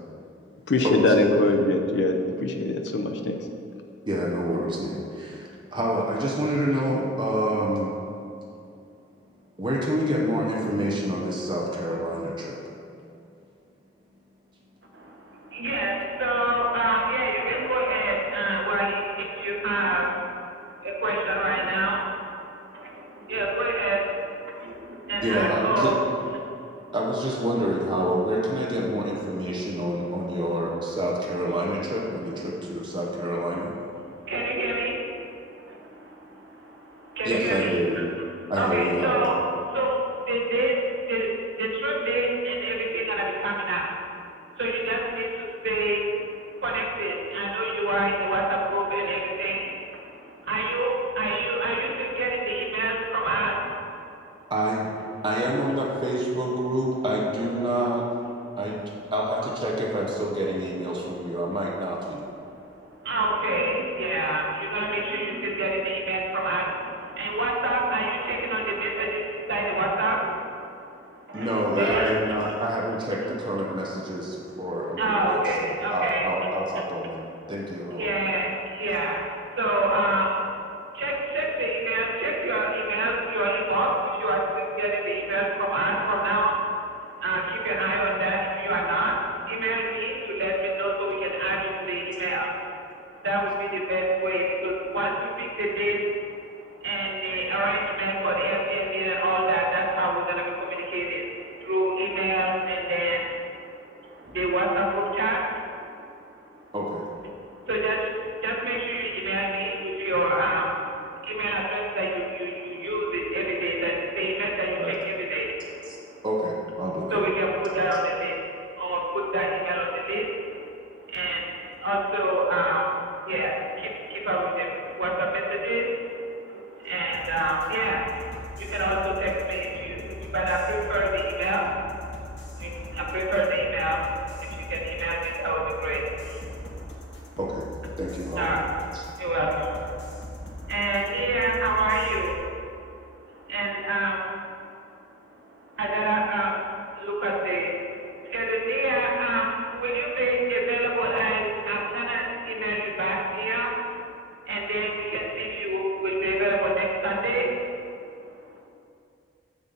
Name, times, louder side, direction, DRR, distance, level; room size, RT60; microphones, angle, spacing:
voice 1, 0.7-3.4, left 2 dB, 70° left, 4 dB, 0.7 m, -22 dB
voice 2, 4.1-7.9 9.6-12.6 25.2-25.9 26.9-33.8 37.2-38.0 38.5-39.2 54.5-54.9 55.2-58.0 58.6-58.8 59.1-62.2 71.3-78.1 106.7-107.0 114.8-114.9 115.9-116.0 116.2-117.2 137.4-137.7 138.0-138.5 138.9-139.0, equal, 25° right, -3 dB, 0.8 m, -27 dB
voice 3, 14.9-20.4 20.8-25.9 26.6-26.8 34.2-35.0 35.6-38.0 38.6-40.0 40.3-40.8 41.1-41.3 41.6-43.8 44.5-53.6 63.0-72.1 75.0-76.3 78.0-80.4 80.9-92.9 93.1-105.4 106.4-106.7 107.4-116.0 117.1-118.5 118.8-120.7 121.0-123.0 123.2-137.4 138.4-138.6 139.1-142.7 143.2-144.3 145.5-146.6 146.9-154.0 154.5-158.0 158.4-158.6, right 1 dB, 65° right, -1 dB, 1.2 m, -27 dB
sound 1, 127.1-142.4, left 1 dB, 85° left, 1.3 m, -40 dB
7.0 x 7.0 x 3.9 m, 2.5 s
head